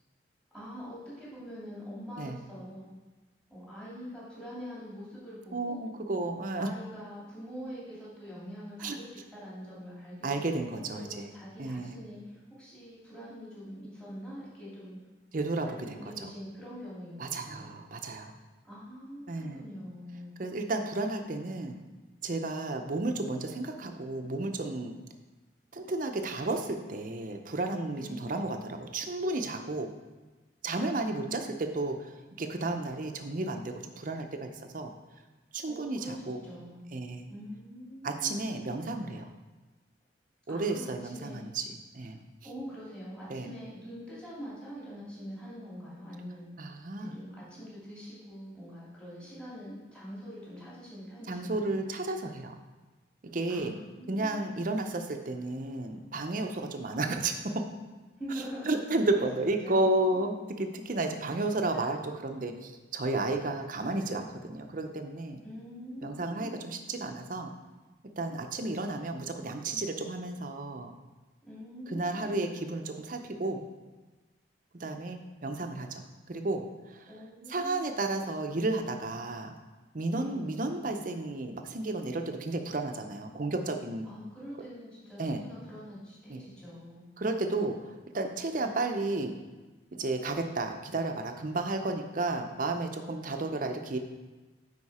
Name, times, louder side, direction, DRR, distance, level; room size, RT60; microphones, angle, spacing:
voice 1, 0.5-2.9 3.5-5.8 6.6-15.0 15.6-17.7 18.6-20.3 21.1-21.7 27.9-28.5 30.8-31.6 35.6-36.2 36.4-36.8 37.3-38.5 40.5-41.5 42.4-46.5 47.0-51.8 53.5-54.4 58.2-59.9 61.7-61.9 65.4-66.6 71.4-72.4 77.1-77.9 80.1-80.5 84.0-87.1, equal, 5° left, -9 dB, 2.7 m, -44 dB
voice 2, 5.5-6.7 8.8-9.0 10.2-11.3 11.6-12.0 15.3-16.3 17.2-18.3 19.3-19.6 20.4-21.8 22.2-24.9 25.7-29.9 30.6-32.1 32.4-34.9 35.5-36.4 36.9-37.3 38.0-39.3 40.5-41.6 41.9-42.2 43.3-43.5 46.6-47.1 51.3-52.6 53.2-53.7 54.1-57.7 58.7-65.4 66.0-67.5 68.2-70.9 71.9-73.6 74.7-76.0 76.3-76.7 76.9-77.0 77.5-79.5 79.9-84.1 85.2-85.4 86.3-86.4 87.2-89.4 90.0-94.0, right 2 dB, 45° right, 5 dB, 0.6 m, -32 dB
9.5 x 4.3 x 4.2 m, 1.2 s
head